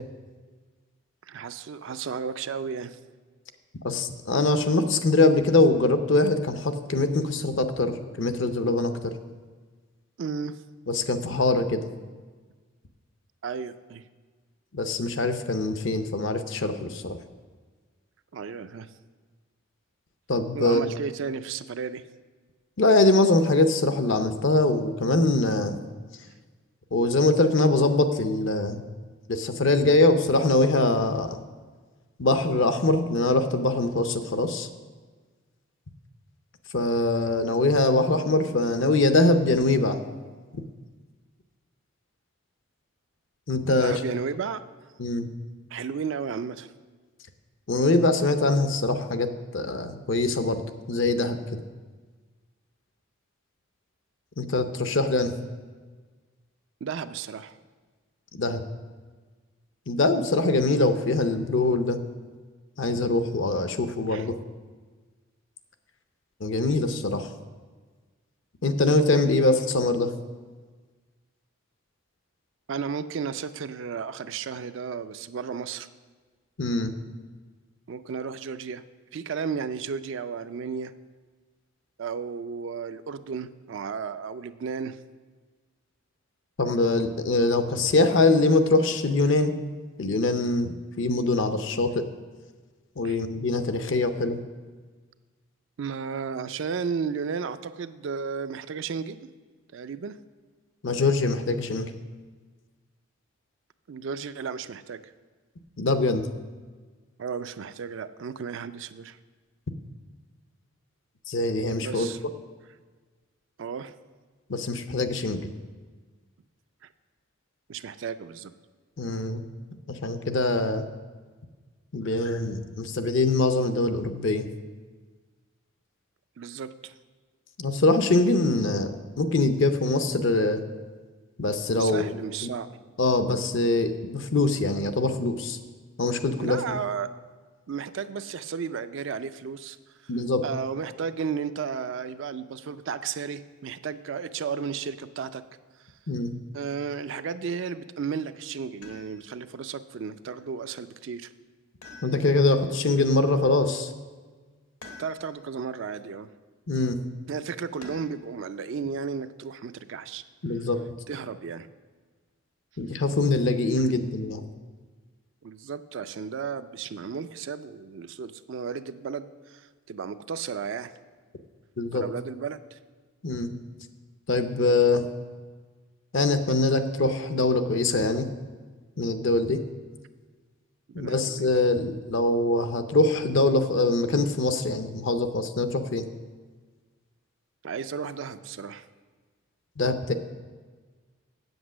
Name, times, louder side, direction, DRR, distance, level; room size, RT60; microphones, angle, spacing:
voice 1, 1.3-3.0 10.2-10.6 13.4-14.0 18.3-18.9 20.5-22.0 43.7-44.6 45.7-46.7 56.8-57.6 64.1-64.3 72.7-75.9 77.9-78.8 79.1-80.9 82.0-85.0 93.0-93.2 95.8-99.2 99.7-100.2 103.9-105.1 107.2-109.2 111.8-112.2 113.6-113.9 117.7-118.5 126.4-126.9 131.8-132.7 136.4-137.1 137.7-139.8 140.0-140.1 140.4-145.4 146.5-151.3 155.0-156.3 157.3-160.2 161.1-161.7 165.4-170.9 171.9-172.8 180.9-181.4 187.6-188.9, right 6 dB, 60° right, 12 dB, 0.4 m, -33 dB
voice 2, 3.8-9.1 10.9-11.9 14.7-17.2 20.3-20.9 22.8-25.8 26.9-28.8 29.3-31.4 32.2-34.7 36.7-40.0 43.5-44.0 45.0-45.3 47.7-50.6 50.9-51.6 54.4-55.3 58.3-58.6 59.9-62.0 62.8-64.3 66.4-67.3 68.6-70.1 76.6-76.9 86.6-89.5 90.0-92.0 93.0-94.4 100.8-101.9 105.8-106.3 111.3-112.1 114.5-115.5 119.0-119.4 119.9-120.8 121.9-124.5 127.6-130.6 131.4-132.1 132.4-132.5 133.0-135.6 136.0-136.6 140.1-140.4 146.1-146.3 152.0-153.9 156.7-157.0 160.4-160.8 162.8-164.4 171.8-172.0 173.2-173.5 174.3-175.0 176.1-178.3 179.0-179.6 180.9-186.0 189.8-190.1, left 2 dB, 60° left, 9 dB, 0.6 m, -23 dB
sound 1, 148.8-149.5 151.8-152.6 154.8-155.5 157.8-158.3 160.0-160.6, left 2 dB, 80° left, 1.5 m, -47 dB
8.0 x 7.9 x 6.2 m, 1.4 s
head